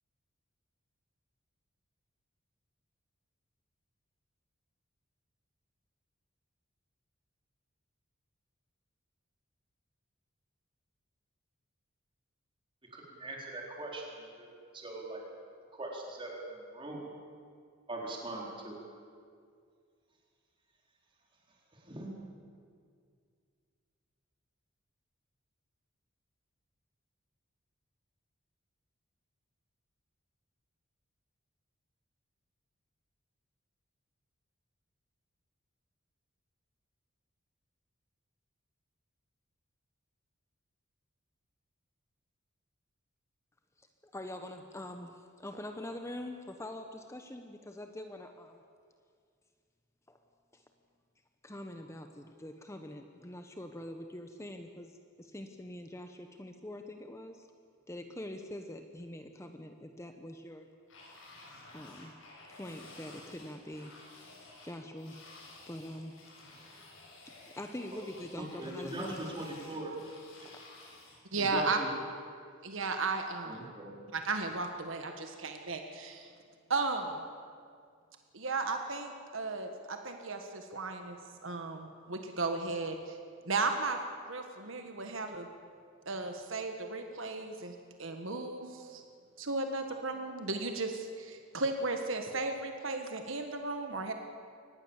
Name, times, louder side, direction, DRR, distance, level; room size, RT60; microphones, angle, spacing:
voice 1, 12.9-15.2 15.8-17.1 17.9-18.8 21.8-22.1 67.9-68.0 68.4-69.9 71.4-71.9 73.4-73.9, right 2 dB, 25° right, -2 dB, 4.3 m, -41 dB
voice 2, 44.1-48.6 50.1-50.2 50.5-50.6 51.4-57.5 57.9-60.7 61.7-62.2 62.5-64.0 64.6-65.3 65.7-66.2 67.5-69.5, left 1 dB, 15° left, 6 dB, 0.9 m, -44 dB
zombies walking dead hoard, 60.9-71.2, left 2 dB, 70° left, 6.8 m, -53 dB
voice 3, 71.3-71.8 72.6-73.6 74.1-76.3 76.7-77.2 78.3-81.2 81.4-83.2 83.4-84.0 84.3-85.5 86.0-89.0 89.4-94.1, right 3 dB, 65° right, 5 dB, 1.6 m, -35 dB
24.0 x 19.0 x 7.3 m, 2.2 s
head